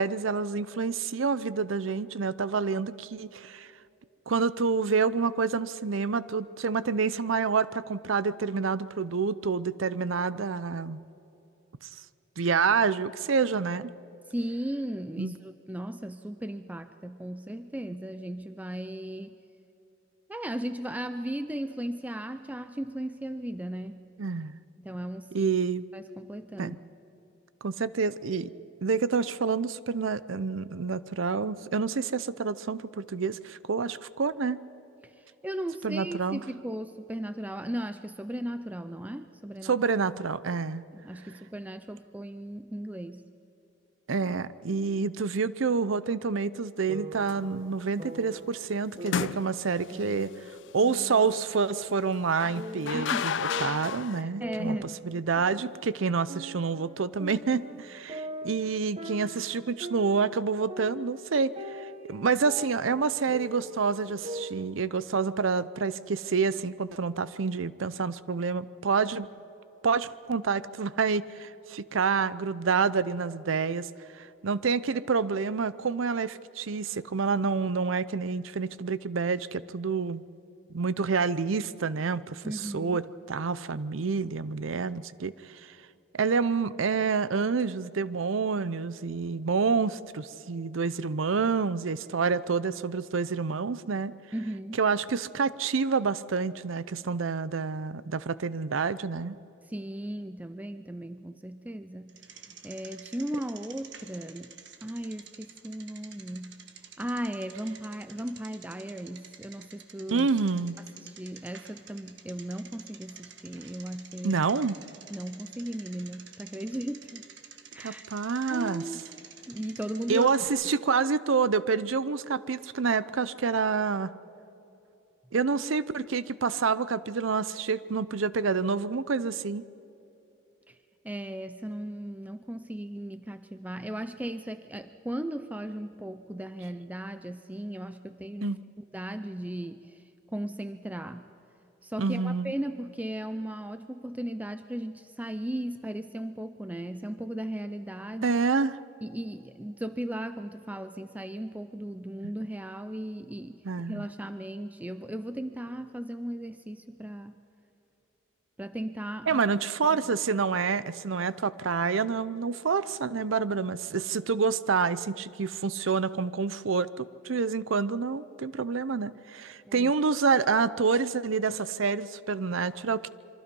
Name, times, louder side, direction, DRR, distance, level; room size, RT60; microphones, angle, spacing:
voice 1, 0.0-3.7 4.3-11.0 11.8-11.9 12.4-13.9 15.2-15.3 24.2-24.6 25.3-25.8 26.6-26.8 27.6-28.5 28.8-34.6 35.8-36.4 39.6-40.8 44.1-50.3 50.7-54.8 55.0-69.3 69.8-73.9 74.2-80.2 80.7-85.3 86.1-94.1 94.8-99.4 110.1-110.8 114.2-114.7 117.8-118.8 120.1-124.1 125.3-129.6 138.4-138.6 142.0-142.5 148.2-148.8 153.6-154.0 159.3-173.1, right 5 dB, 90° right, 17 dB, 0.6 m, -28 dB
voice 2, 14.3-19.4 20.3-24.0 24.8-25.5 25.9-26.8 35.0-39.8 40.9-43.2 52.9-53.3 54.2-55.0 82.4-83.0 94.3-94.8 99.6-104.5 104.8-106.6 107.0-110.3 110.8-114.4 115.1-117.3 117.7-118.0 118.5-120.3 130.7-130.8 131.0-138.5 138.9-141.3 141.8-148.4 149.0-153.6 153.9-157.4 158.6-159.4 159.8-160.0 169.7-169.9, right 1 dB, 10° right, 10 dB, 0.5 m, -36 dB
sound 1, 46.9-48.5 49.0-50.5 50.8-53.1 53.5-55.9 56.3-60.4 60.7-64.7, right 1 dB, 30° right, 1.5 m, -42 dB
sound 2, 47.3-47.6 49.1-49.9 52.4-54.2, left 7 dB, 65° left, 0.5 m, -32 dB
Bicycle, 102.1-120.5, right 7 dB, 60° right, 1.5 m, -50 dB
27.0 x 24.0 x 5.4 m, 2.9 s
head